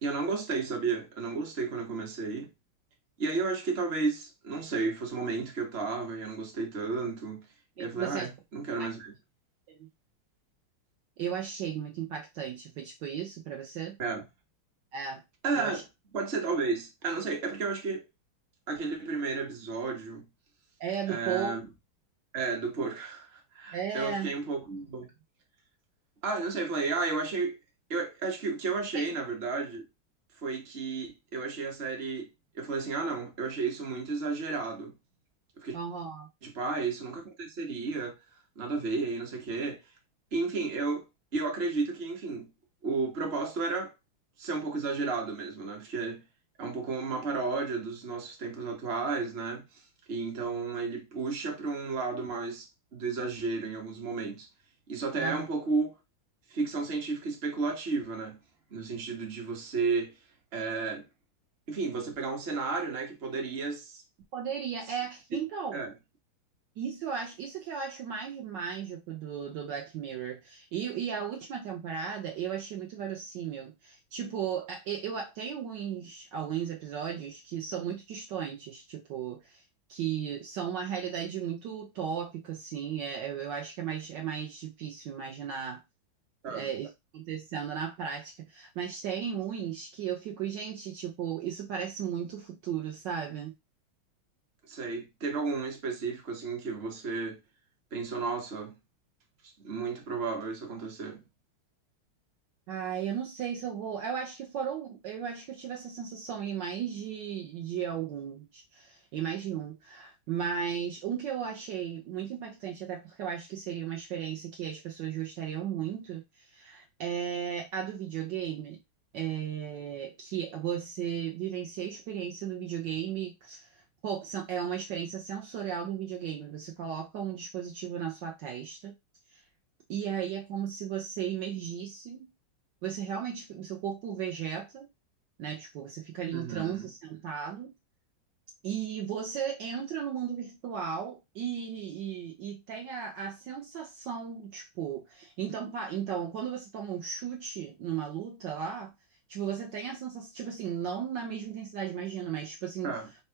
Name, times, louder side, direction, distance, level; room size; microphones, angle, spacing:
voice 1, 0.0-2.5 3.2-7.5 7.8-9.1 14.0-14.2 15.4-15.8 16.1-18.0 18.7-20.3 21.1-21.7 22.3-25.1 26.2-27.6 27.9-29.8 30.4-32.3 32.5-35.0 35.6-35.8 36.4-38.1 38.6-39.8 40.3-41.0 41.3-42.5 42.8-43.9 44.4-46.2 46.6-49.8 50.1-54.5 54.9-55.9 56.5-58.4 58.7-60.1 60.5-61.1 61.7-64.0 65.7-65.9 86.4-86.7 94.6-97.4 97.9-98.7 99.6-101.2 136.3-136.9 152.8-153.1, right 4 dB, 40° right, 0.9 m, -33 dB
voice 2, 7.8-8.3 9.7-9.9 11.2-14.0 14.9-15.2 15.6-15.8 20.8-21.5 23.7-24.3 28.9-29.1 35.7-36.3 55.2-55.4 64.3-65.8 66.8-79.6 79.9-85.8 86.5-93.5 102.7-118.8 119.1-128.9 129.3-129.4 129.9-132.3 132.8-134.9 135.4-137.7 138.6-148.9 149.3-152.9, right 8 dB, 70° right, 1.2 m, -35 dB
3.5 x 2.4 x 4.3 m
omnidirectional pair, 2.3 m